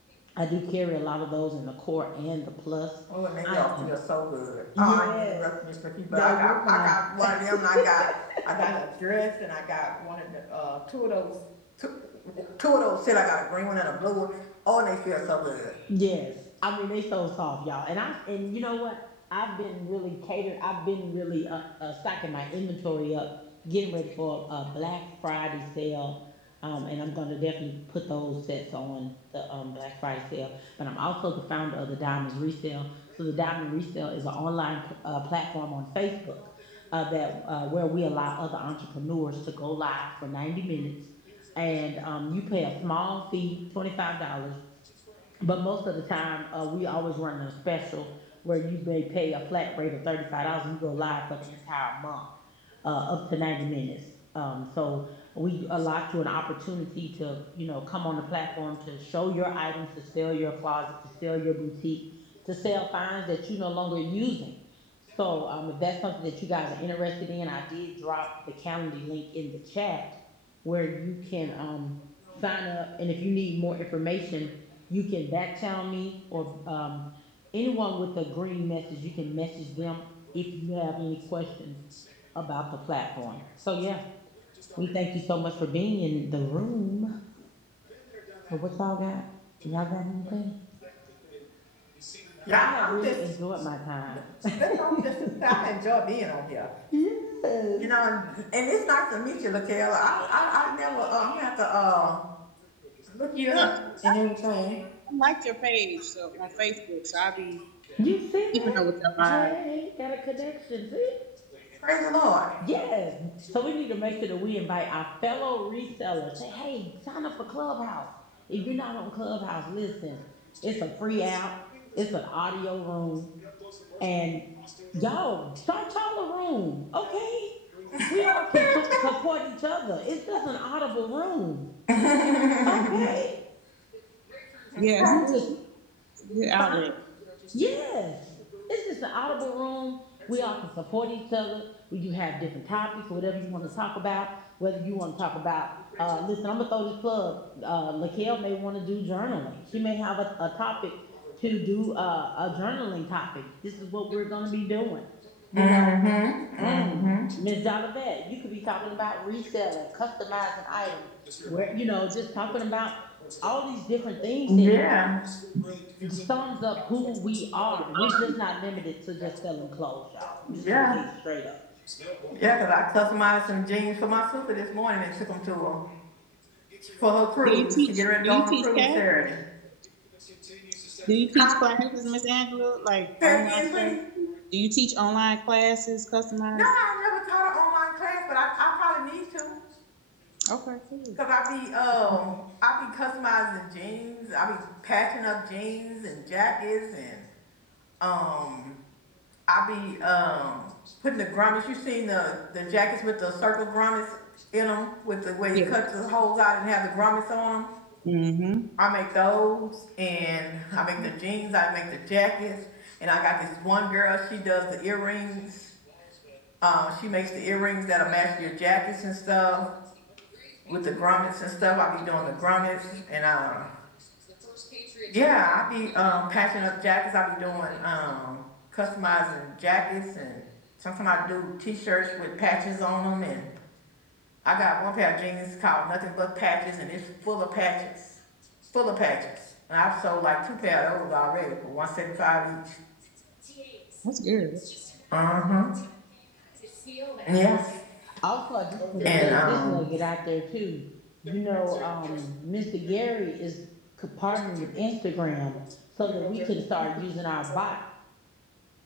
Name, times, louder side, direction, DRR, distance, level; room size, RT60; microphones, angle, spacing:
voice 1, 0.3-3.9 4.7-5.5 6.1-7.0 7.7-8.7 15.8-19.0 19.3-23.3 23.6-26.1 26.6-40.9 41.4-44.6 45.4-52.3 52.8-54.0 54.3-59.9 60.1-60.9 61.2-62.0 62.4-64.5 65.2-68.3 68.6-70.0 70.6-71.9 72.3-74.5 74.9-77.2 77.5-80.0 80.3-81.7 82.3-84.0 84.8-87.5 88.5-89.2 89.6-90.5 92.5-95.3 96.9-97.9 100.3-100.4 101.3-101.7 104.7-104.8 107.3-107.5 108.0-108.8 109.2-111.2 112.6-118.1 118.5-120.2 120.6-121.5 122.0-123.3 124.0-124.4 124.9-127.5 128.1-131.7 132.7-133.4 135.0-135.4 136.6-136.8 137.5-138.3 138.7-140.0 140.3-141.6 141.9-144.3 144.6-145.7 146.0-150.9 151.4-155.0 155.5-155.9 156.6-157.1 157.4-161.1 161.4-162.9 163.4-164.7 166.0-170.6 170.9-171.6 175.9-176.0 248.0-250.8 251.2-253.6 254.0-255.6 255.9-257.8, left 2 dB, 20° left, 3 dB, 0.5 m, -31 dB
voice 2, 3.1-8.1 8.5-11.3 11.8-11.9 12.6-14.3 14.7-15.7 36.7-36.8 41.3-41.4 72.3-72.4 81.9-82.0 84.7-84.8 87.9-88.6 89.6-89.7 90.8-90.9 91.2-91.4 92.0-93.1 94.1-94.2 94.6-95.1 95.4-96.7 97.8-102.2 103.1-103.7 104.0-104.8 107.9-108.0 109.6-109.7 111.8-112.6 115.3-115.4 123.4-124.0 124.8-125.0 127.1-127.2 127.7-129.1 131.9-133.1 134.3-135.2 136.3-136.4 137.4-137.5 138.5-138.7 140.2-140.5 145.9-146.0 149.7-149.8 151.2-151.3 155.5-157.4 161.4-161.7 163.3-163.6 164.5-165.8 166.1-166.3 167.7-168.1 169.2-169.3 170.2-171.0 171.9-175.8 176.8-179.4 180.2-181.1 181.3-181.6 183.2-184.0 186.5-189.5 191.2-197.3 198.0-198.8 199.5-204.1 204.5-207.7 208.8-209.7 210.0-215.7 216.0-219.7 220.3-223.7 224.4-228.4 228.7-230.4 230.8-233.5 234.4-237.9 238.7-239.2 239.7-242.8 243.5-243.8 245.1-245.7 246.9-247.8 248.8-249.8 251.3-251.4 251.7-251.9 256.2-256.5, left 2 dB, 40° left, 2 dB, 1.1 m, -26 dB
voice 3, 105.1-107.6 108.6-109.5 134.7-135.6 136.2-136.9 165.5-165.6 167.9-168.3 177.4-177.9 178.2-179.2 181.0-186.7 190.4-191.2 192.0-192.2 205.5-205.7 208.0-208.7 211.0-211.1 244.0-244.6, right 7 dB, 60° right, 13 dB, 0.3 m, -26 dB
9.5 x 4.9 x 3.7 m, 0.83 s
head